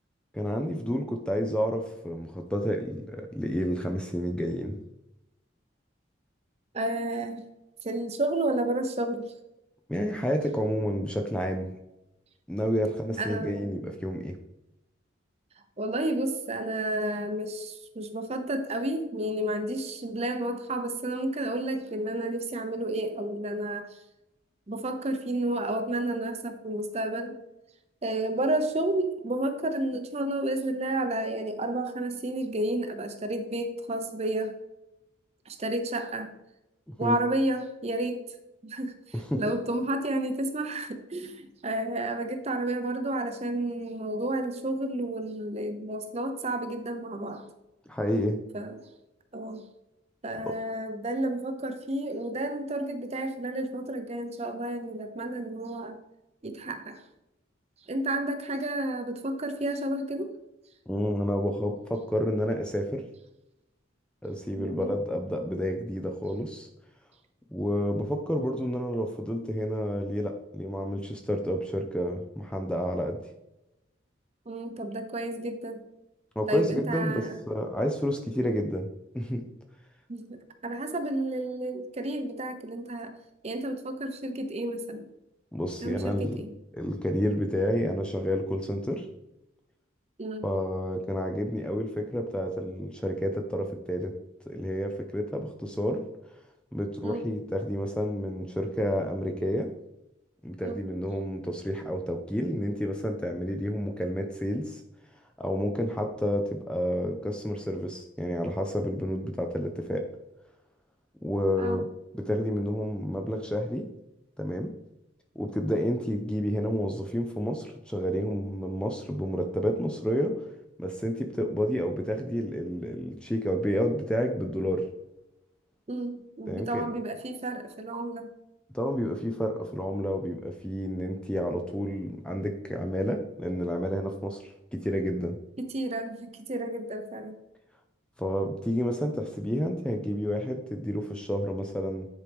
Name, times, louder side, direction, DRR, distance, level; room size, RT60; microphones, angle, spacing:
voice 1, 0.3-4.8 9.9-11.8 12.5-14.4 36.9-37.2 39.1-39.4 47.9-48.4 50.4-50.5 60.9-63.1 64.2-66.7 67.5-73.2 76.4-78.9 79.1-79.4 85.5-86.4 86.7-89.1 90.4-94.2 94.5-96.0 96.7-99.7 100.4-104.8 105.4-110.1 111.2-111.9 112.1-113.9 114.4-114.7 115.4-120.3 120.8-124.8 126.5-126.9 128.7-135.4 138.2-142.1, equal, 5° left, 4 dB, 0.4 m, -30 dB
voice 2, 6.7-7.4 7.8-9.3 13.2-13.7 15.8-24.0 24.7-27.4 28.0-34.5 35.5-36.3 37.0-38.2 38.6-47.5 48.5-48.9 49.3-49.6 50.2-56.0 56.4-57.0 57.9-60.3 64.6-64.9 74.5-75.8 76.5-77.4 80.1-83.1 83.4-85.0 85.8-86.5 90.2-90.5 97.0-97.3 100.6-100.8 111.6-111.8 125.9-128.3 135.6-137.3, right 1 dB, 35° right, 7 dB, 0.7 m, -31 dB
10.0 x 4.6 x 3.4 m, 0.92 s
head